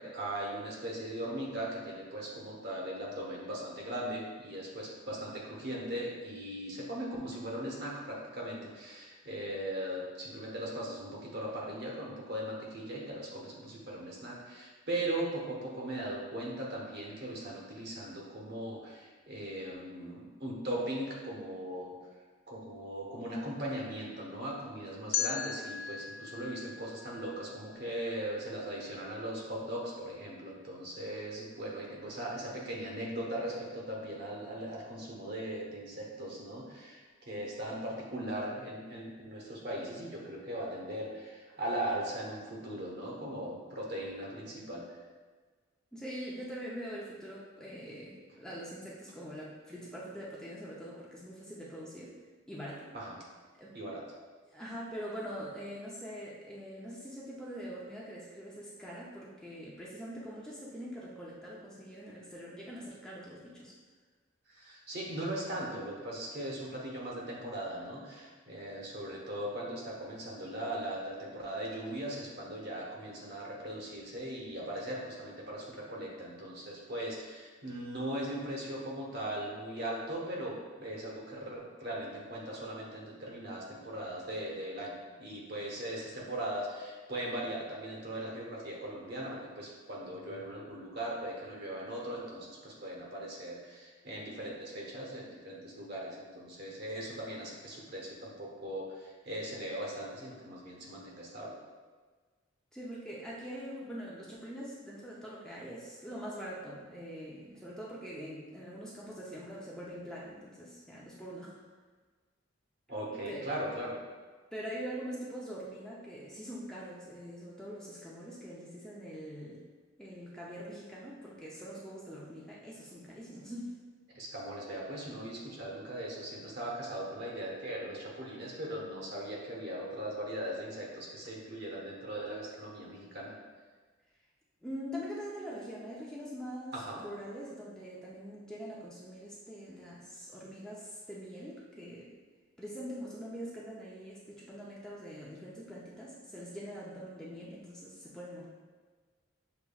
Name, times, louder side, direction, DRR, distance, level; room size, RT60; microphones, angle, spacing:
voice 1, 0.0-21.9 22.5-45.0 52.9-53.2 53.7-54.1 64.5-80.5 80.8-101.5 112.9-114.0 124.1-133.3 136.7-137.0, right 1 dB, 55° right, -3 dB, 1.0 m, -39 dB
sound 1, 25.1-28.1, left 8 dB, 80° left, 0.3 m, -37 dB
voice 2, 45.9-52.2 52.5-52.9 53.5-53.8 54.5-63.8 102.7-111.6 112.9-113.0 113.3-113.5 114.5-119.6 120.0-123.8 134.6-142.2 142.6-148.5, equal, 5° left, -6 dB, 0.5 m, -43 dB
6.8 x 3.0 x 2.3 m, 1.4 s
head